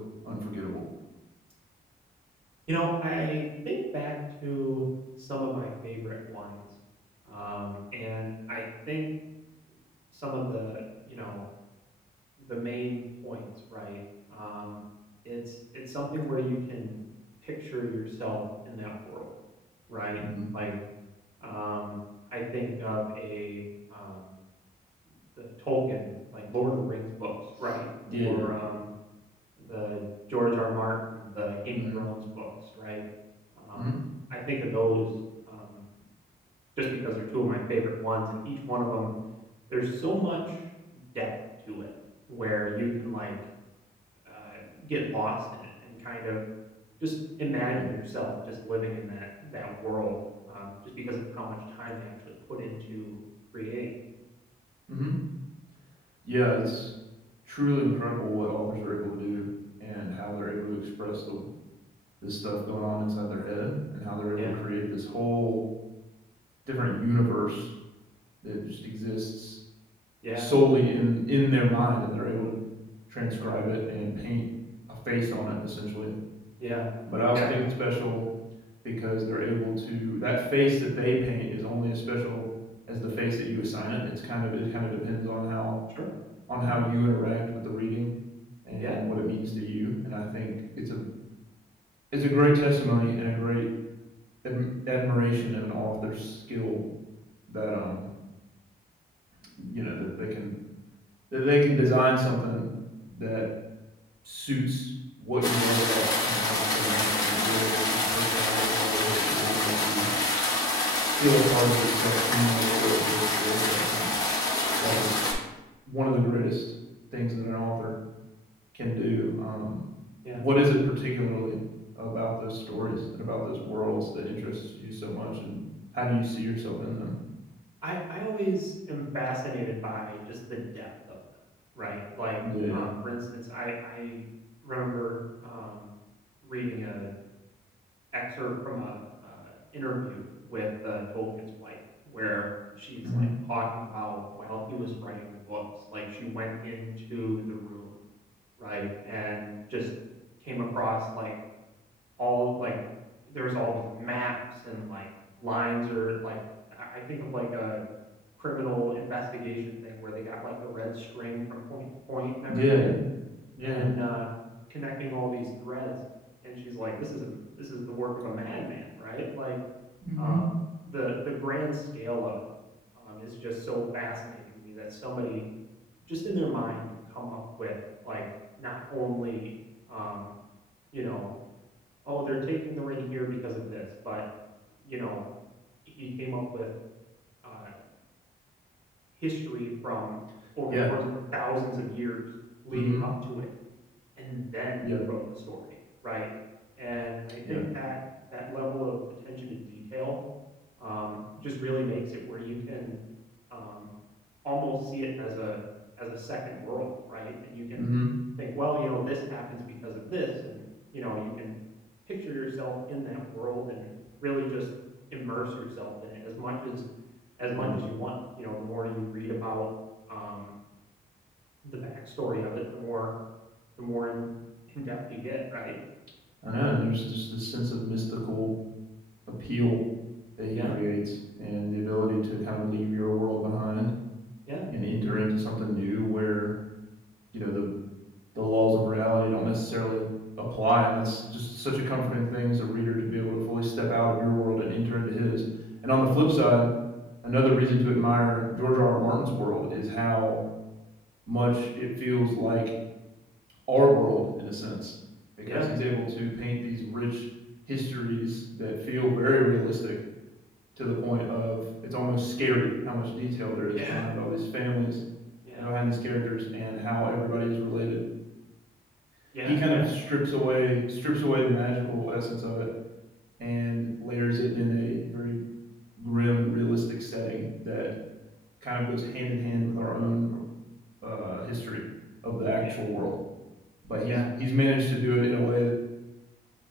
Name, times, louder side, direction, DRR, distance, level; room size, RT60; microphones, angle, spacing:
voice 1, 0.2-0.8 20.2-20.5 28.1-28.4 31.7-32.0 33.7-33.9 47.7-47.8 54.9-55.1 56.2-56.9 57.5-59.5 59.8-61.4 62.2-65.6 66.7-67.7 68.4-69.6 70.4-72.5 73.1-74.4 75.1-76.1 77.1-78.2 78.8-82.4 82.9-85.7 86.5-88.1 88.6-90.5 90.9-91.0 92.1-93.6 94.4-96.8 97.5-98.1 99.6-100.5 101.3-102.7 103.1-103.4 104.2-104.9 105.2-110.1 111.1-114.0 114.8-115.3 115.9-116.6 117.1-117.9 118.7-119.8 120.3-121.6 122.0-125.5 125.9-127.1 132.4-132.8 143.0-143.3 162.5-162.9 163.6-163.9 170.0-170.4 190.7-190.9 192.7-193.0 194.8-195.0 197.4-197.6 207.7-208.1 217.6-217.7 226.4-228.5 229.4-229.8 230.4-233.9 234.7-236.5 237.3-237.7 238.3-240.0 240.4-245.4 245.8-246.7 247.2-250.4 251.3-252.6 253.7-254.9 255.4-257.3 257.7-259.9 260.8-261.6 261.9-265.0 265.6-268.0 269.5-272.7 273.4-275.4 276.0-277.9 278.6-280.4 281.0-281.8 282.2-283.1 283.8-285.7, equal, 65° right, -2 dB, 1.1 m, -28 dB
voice 2, 2.7-4.1 4.4-4.8 5.2-6.7 7.2-9.1 10.1-11.4 12.4-14.0 14.3-14.8 15.2-17.0 17.4-19.3 19.9-20.2 20.5-20.7 21.4-21.9 22.3-23.6 23.9-24.3 25.4-27.3 27.6-27.8 28.1-28.8 29.7-30.0 30.3-33.0 33.5-34.0 34.3-35.1 35.5-35.8 36.8-39.1 39.7-40.7 41.1-41.3 41.7-41.9 42.3-43.3 44.2-46.4 47.0-50.2 50.5-52.1 52.5-53.1 53.5-53.9 64.4-64.5 70.2-70.5 76.6-76.8 77.3-77.6 85.9-86.1 88.8-89.0 114.7-115.0 120.2-120.4 127.8-131.2 131.7-132.4 132.7-134.2 134.6-135.9 136.4-137.1 138.1-141.8 142.0-142.5 142.7-145.6 145.9-147.9 148.6-149.9 150.4-151.3 152.2-152.7 153.3-155.0 155.4-156.4 156.8-157.8 158.4-162.9 163.6-164.3 164.7-166.0 166.4-169.6 170.2-170.6 170.9-172.5 172.9-175.4 176.1-177.7 178.0-178.2 178.6-179.5 179.9-180.3 180.9-181.3 182.0-184.2 184.8-185.2 186.0-186.7 187.4-187.7 189.2-190.1 190.6-191.0 191.3-192.2 192.6-193.5 194.2-195.2 195.5-195.6 196.0-196.3 196.8-198.0 198.3-199.0 199.2-200.2 200.8-202.9 203.5-203.9 204.4-205.6 206.0-207.8 208.4-210.6 210.9-211.5 212.1-213.9 214.2-214.7 215.1-216.8 217.4-219.7 220.1-220.5 221.6-223.1 223.8-224.3 224.7-225.7 230.5-230.7 234.5-234.7 255.4-255.7 263.7-264.1 265.4-265.7 269.3-269.9 282.6-282.7 284.1-284.3, right 1 dB, 35° right, -6 dB, 1.0 m, -34 dB
sound 1, 105.4-115.3, left 2 dB, 20° left, 0.6 m, -27 dB
6.1 x 2.4 x 2.3 m, 1.0 s
wide cardioid pair, 155°, 17 cm